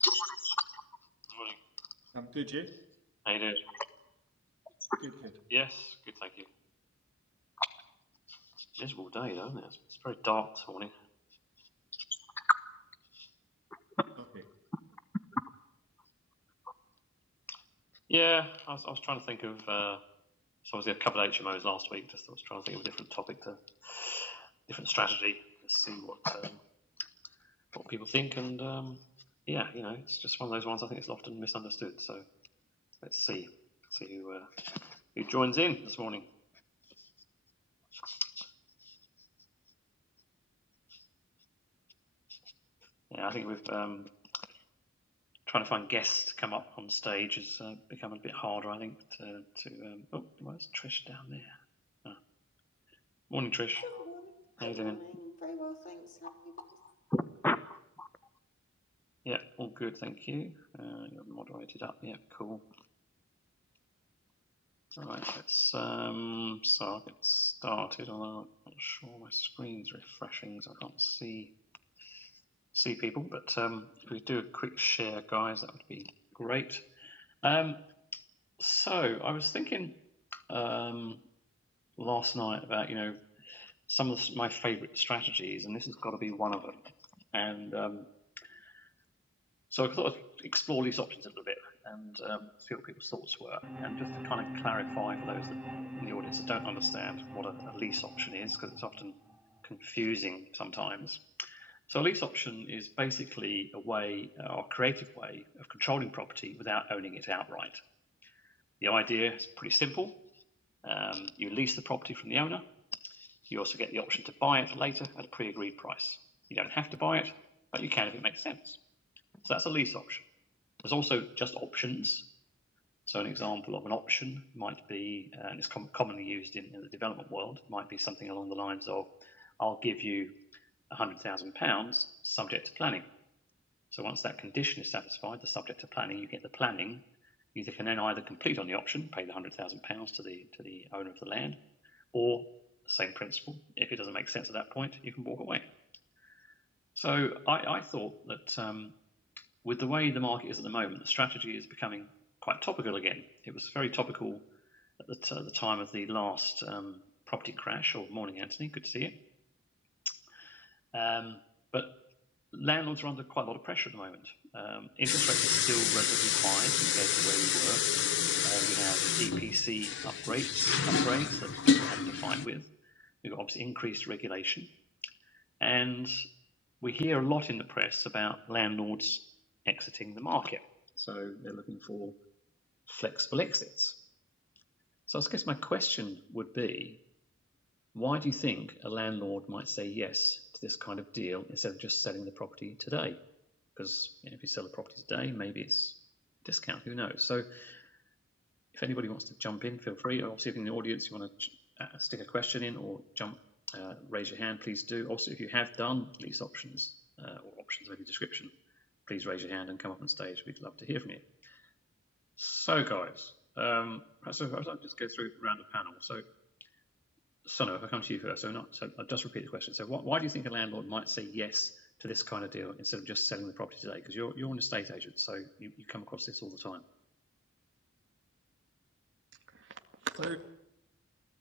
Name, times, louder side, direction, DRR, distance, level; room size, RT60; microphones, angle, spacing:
voice 1, 0.0-0.8 1.3-1.6 3.2-3.9 4.9-5.0 5.5-6.5 7.6-7.7 8.3-11.0 13.1-13.3 13.7-13.8 15.3-15.4 17.5-17.6 18.1-20.0 20.6-26.6 27.0-27.1 27.7-29.0 29.5-32.3 33.0-33.5 33.9-36.3 37.0-37.1 37.9-38.5 38.8-39.0 40.9-41.1 42.3-42.4 43.1-44.1 44.3-44.5 45.5-51.6 52.0-52.2 53.3-53.8 54.6-55.0 57.1-58.1 59.2-62.6 64.9-71.5 72.0-72.3 72.7-76.1 76.4-77.8 78.1-78.2 78.6-79.9 80.3-81.2 82.0-86.8 87.3-88.1 88.4-88.9 89.7-95.5 95.8-99.1 99.6-107.8 108.2-108.3 108.8-110.1 110.8-112.6 113.0-116.2 116.5-117.3 117.7-118.8 119.4-120.2 120.8-122.3 123.1-130.3 130.9-133.0 133.9-137.0 137.5-141.6 142.1-142.4 142.9-145.7 147.0-148.9 149.4-152.1 152.4-154.4 155.1-159.1 160.0-161.4 161.7-161.9 162.5-172.7 173.2-174.7 175.0-175.1 175.6-176.3 176.8-179.2 179.6-180.6 181.0-182.1 182.9-183.9 185.1-187.0 187.9-193.2 193.8-195.9 196.4-197.9 198.7-201.5 201.8-203.4 203.7-208.5 209.1-211.6 212.4-216.2 217.4-221.7 222.0-226.8, left 2 dB, 10° left, 13 dB, 1.1 m, -36 dB
voice 2, 2.1-2.7 5.0-5.3 229.5-230.4, right 3 dB, 65° right, 7 dB, 2.2 m, -39 dB
voice 3, 53.7-56.9, left 2 dB, 40° left, 6 dB, 3.9 m, -44 dB
sound 1, 93.6-99.6, equal, 5° right, 1.4 m, -43 dB
sound 2, 165.1-172.5, left 8 dB, 65° left, 0.9 m, -29 dB
28.5 x 18.0 x 9.4 m, 0.78 s
head